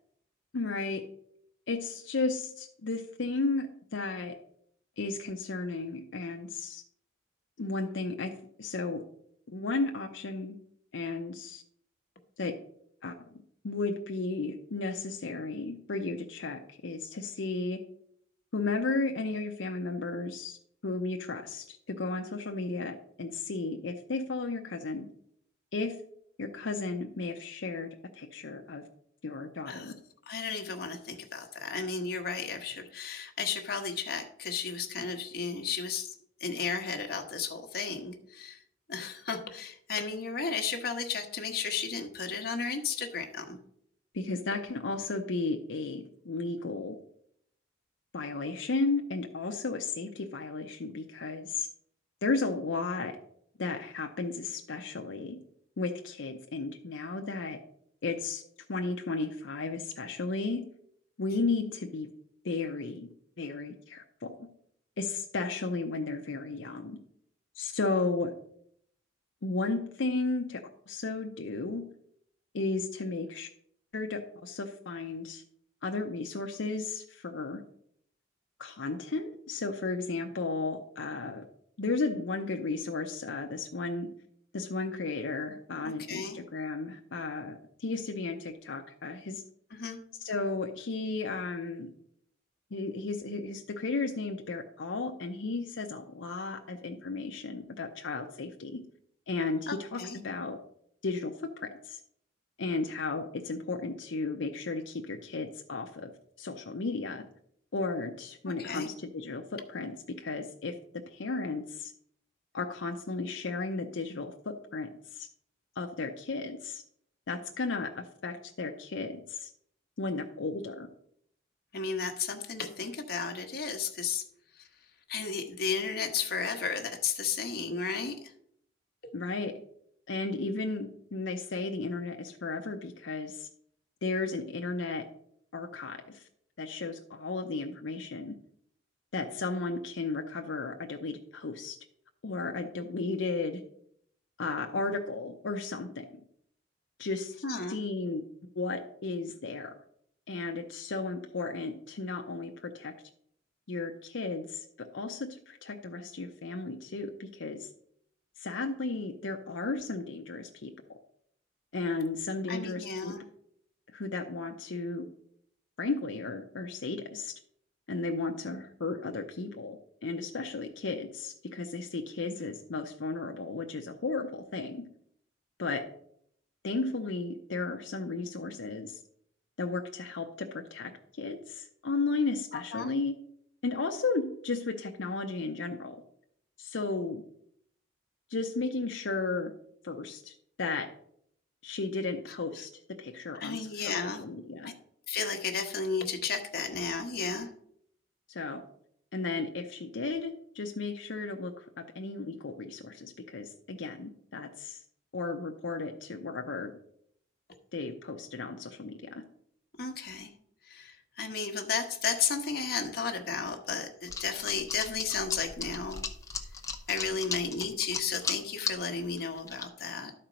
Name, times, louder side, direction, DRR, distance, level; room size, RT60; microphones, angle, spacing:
voice 1, 0.5-1.0 1.7-4.3 5.0-6.8 7.6-9.0 9.5-10.6 10.9-11.6 12.4-12.6 13.0-13.3 13.6-17.8 18.5-20.6 20.8-25.1 25.7-26.0 26.4-28.8 29.2-30.0 44.1-47.0 48.1-51.7 52.2-53.2 53.6-55.4 55.8-57.6 58.0-58.4 58.7-60.7 61.2-62.1 62.4-63.1 63.4-64.5 65.0-67.0 67.6-68.3 69.4-71.9 72.5-73.5 73.9-75.4 75.8-77.6 78.6-81.4 81.8-84.1 84.5-89.4 90.2-91.9 92.7-98.8 99.3-100.6 101.0-102.0 102.6-106.1 106.4-107.2 107.7-111.9 112.5-115.3 115.8-116.8 117.3-119.5 120.0-120.9 129.1-129.6 130.1-133.5 134.0-135.1 135.5-136.3 136.6-138.4 139.1-141.8 142.2-143.6 144.4-146.1 147.0-148.2 148.6-149.7 150.3-152.9 153.7-157.7 158.4-161.0 161.7-163.1 163.9-165.1 165.8-167.4 167.9-174.9 175.6-175.8 176.6-179.0 179.6-180.9 181.2-183.2 183.6-186.0 186.6-187.2 188.3-189.5 189.8-190.9 191.6-192.7 193.0-194.7 198.3-198.6 199.1-204.8 205.1-206.7 207.7-209.2, left 3 dB, 85° left, 4 dB, 0.6 m, -34 dB
voice 2, 30.3-38.6 38.9-43.6 85.8-86.4 89.7-90.0 99.7-100.2 108.5-108.9 121.7-124.2 124.6-124.7 125.1-128.3 147.4-147.8 162.5-163.2 182.5-182.9 192.6-192.7 193.4-194.2 194.6-194.7 195.1-197.5 209.8-210.3 210.6-216.0 216.9-220.1, left 5 dB, 55° left, 4 dB, 1.1 m, -33 dB
sound 1, 214.1-218.8 219.2-219.6, left 5 dB, 15° left, 0.7 m, -35 dB
12.0 x 4.4 x 5.1 m, 0.68 s
head